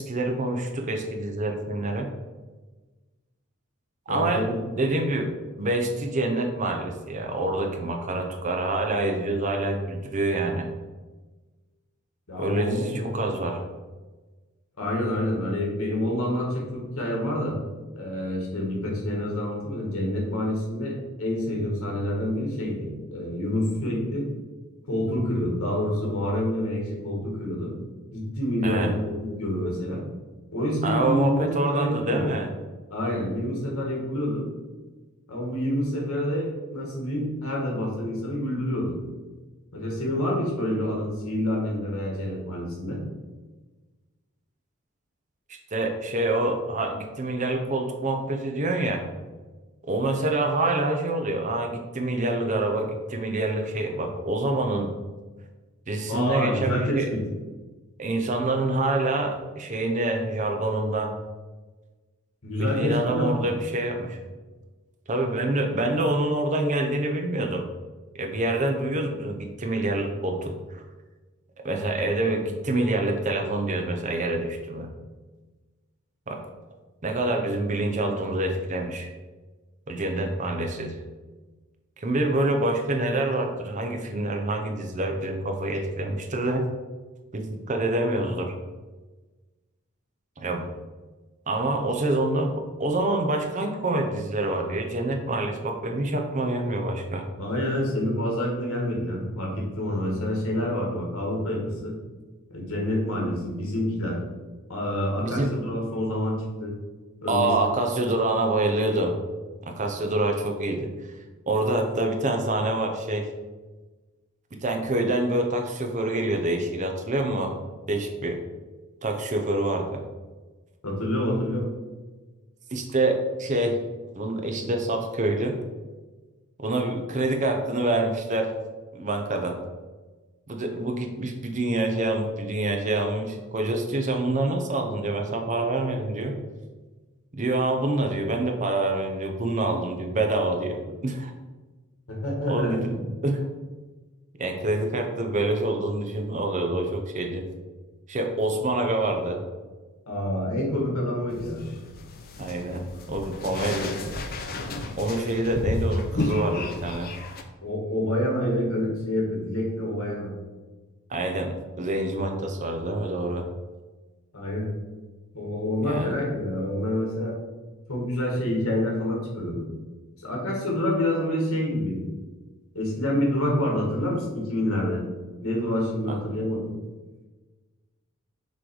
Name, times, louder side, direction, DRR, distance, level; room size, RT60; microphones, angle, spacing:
voice 1, 0.0-2.1 4.1-4.5 4.8-5.3 5.6-10.7 12.4-13.6 28.6-28.9 30.8-32.5 45.5-49.1 49.8-54.9 55.9-57.1 58.0-61.1 62.6-64.2 65.1-67.7 68.1-70.8 71.6-74.9 76.3-76.4 77.0-79.1 79.9-81.0 82.0-86.7 87.3-88.5 90.4-90.7 91.5-97.3 105.2-105.5 107.3-109.2 109.7-110.9 111.5-113.3 114.5-117.6 117.9-118.4 119.0-120.0 122.7-123.8 124.2-125.6 126.6-128.5 128.9-129.6 130.5-136.3 137.3-141.3 142.5-142.9 143.2-143.5 144.4-147.5 148.1-149.4 152.4-154.2 155.0-157.1 161.1-163.5 165.8-166.1, right 2 dB, 35° right, 4 dB, 0.6 m, -26 dB
voice 2, 4.1-4.6 12.3-13.2 14.8-17.6 17.9-24.3 24.9-27.7 28.1-30.0 30.5-32.3 32.9-34.5 35.3-39.0 39.7-43.0 56.1-57.2 62.4-63.5 97.4-101.9 102.5-104.2 104.7-106.7 107.2-107.5 120.8-121.7 142.1-143.1 150.1-151.6 157.6-160.3 164.3-164.7 165.3-167.4 167.9-169.7 170.2-172.1 172.7-175.0 175.4-176.7, left 1 dB, 80° left, -1 dB, 1.8 m, -27 dB
sound 1, 151.3-157.4, left 2 dB, 45° left, 0.5 m, -32 dB
6.1 x 3.2 x 4.7 m, 1.2 s
head